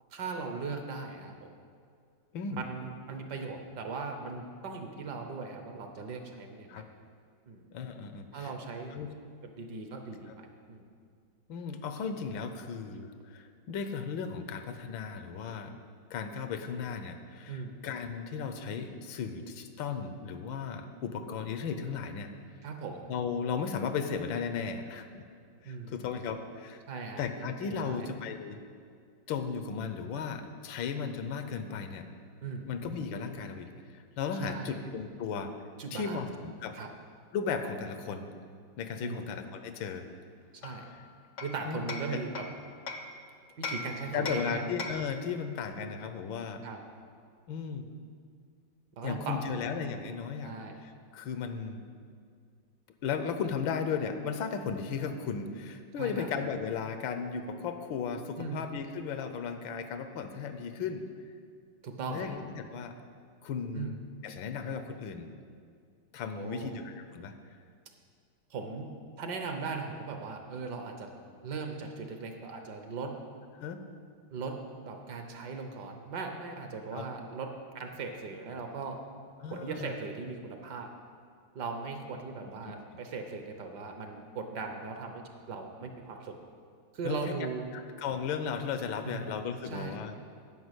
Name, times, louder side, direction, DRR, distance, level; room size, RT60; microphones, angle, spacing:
voice 1, 0.1-1.5 2.6-6.8 7.5-7.6 8.3-8.9 9.6-10.3 10.7-10.8 17.5-17.8 22.6-23.0 25.6-25.9 26.9-27.2 27.7-28.1 32.4-32.7 34.4-34.8 35.8-36.3 36.7-36.9 39.0-39.3 40.6-40.9 41.4-42.4 43.6-44.7 46.6-46.8 49.0-49.4 49.6-49.8 50.4-50.8 56.0-56.3 58.4-58.6 61.8-62.3 63.7-63.9 66.3-66.7 68.5-68.9 69.2-71.1 71.4-73.1 74.3-74.6 74.8-77.5 77.7-79.0 79.5-80.9 81.5-85.2 85.5-86.3 86.9-87.6 89.0-89.3 89.6-90.0, right 4 dB, 65° right, 5 dB, 1.5 m, -38 dB
voice 2, 7.7-8.5 8.9-9.1 10.3-10.4 11.5-15.8 16.1-22.3 23.1-25.2 25.6-26.8 27.2-28.6 29.3-32.1 32.7-33.7 34.2-35.5 35.9-36.8 37.3-38.3 38.8-40.1 40.9-41.0 41.6-42.2 44.1-46.6 47.5-47.9 49.0-50.6 51.1-51.9 53.0-61.1 62.1-62.9 63.4-65.3 66.1-67.3 73.6-73.8 76.9-77.1 79.4-79.9 82.4-82.7 87.0-87.3 88.0-90.2, left 6 dB, 80° left, 8 dB, 1.5 m, -35 dB
Hammer, 40.6-43.1 43.6-45.2, left 2 dB, 60° left, 0.8 m, -39 dB
10.5 x 5.6 x 8.1 m, 2.2 s
omnidirectional pair, 2.1 m